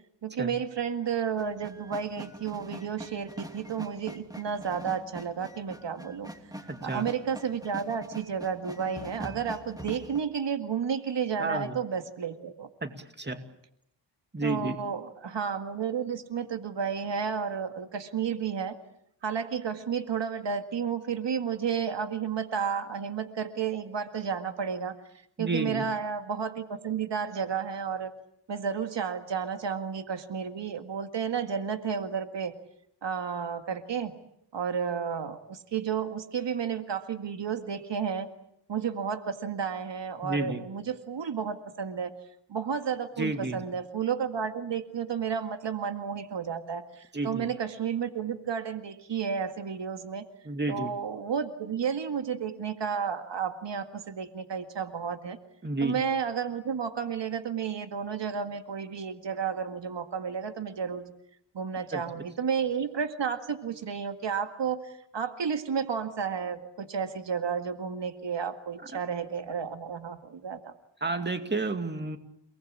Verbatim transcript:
क्योंकि अच्छा। मेरी फ्रेंड जब दुबई गई थी, वो वीडियो शेयर की थी, तो मुझे इतना ज़्यादा अच्छा लगा कि मैं क्या बोलूँ। अ, अच्छा। अमेरिका से भी ज़्यादा अच्छी जगह दुबई है। अगर आपको देखने के लिए, घूमने के लिए जाना हाँ, है, हाँ। तो बेस्ट प्लेस है वो। अच्छा, अच्छा। जी, जी। तो हाँ, मेरे लिस्ट में तो दुबई है और कश्मीर भी है। हालाँकि कश्मीर थोड़ा मैं डरती हूँ, फिर भी मुझे अभी हिम्मत आ हिम्मत करके एक बार तो जाना पड़ेगा, क्योंकि जी, मेरा जी। अ, बहुत ही पसंदीदार जगह है और मैं ज़रूर चा जाना चाहूँगी कश्मीर भी। बोलते हैं ना जन्नत है उधर पे अ, करके और अ, उसकी जो उसके भी मैंने काफ़ी वीडियोज़ देखे हैं, मुझे बहुत पसंद आए हैं जी, और जी। मुझे फूल बहुत पसंद है। बहुत ज़्यादा फूल जी, जी, जी। पसंद है। फूलों का गार्डन देखती हूँ तो मेरा मतलब मन मोहित हो जाता है। जी, तो जी। मैंने कश्मीर में ट्यूलिप गार्डन देखी है ऐसे वीडियोज़ में, जी, तो जी। वो रियली मुझे देखने का अपनी आँखों से देखने का इच्छा बहुत है। तो जी, मैं अगर मुझे मौका मिलेगा तो मैं ये दोनों जगह में कोई भी एक जगह अगर मुझे मौका मिलेगा तो मैं ज़रूर घूमना अच्छा, चाहूँगी। तो अच्छा। मैं यही प्रश्न आपसे पूछ रही हूँ कि आपको आपकी लिस्ट में कौन-सा है कुछ ऐसी जगह जो घूमने की आपको इच्छा रह गए र रहा हो ज़्यादा? हाँ, देखिए उम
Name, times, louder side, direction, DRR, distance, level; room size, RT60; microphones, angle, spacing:
voice 1, 0.2-6.3 6.6-12.7 14.4-18.8 19.2-24.9 25.4-28.1 28.5-32.5 33.0-34.1 34.5-38.3 38.7-42.1 42.5-50.3 50.7-55.4 55.8-61.0 61.5-70.7, right 7 dB, 75° right, 7 dB, 2.0 m, -32 dB
sound 1, 1.4-10.2, equal, 10° right, 2.8 m, -43 dB
voice 2, 6.7-7.0 11.4-11.8 12.8-13.4 14.3-14.8 25.4-25.9 40.2-40.6 43.2-43.6 47.1-47.5 50.4-50.9 55.6-56.0 61.9-62.3 71.0-72.2, right 2 dB, 25° right, 7 dB, 2.5 m, -31 dB
29.5 x 19.5 x 8.7 m, 0.76 s
wide cardioid pair, 100°, 43 cm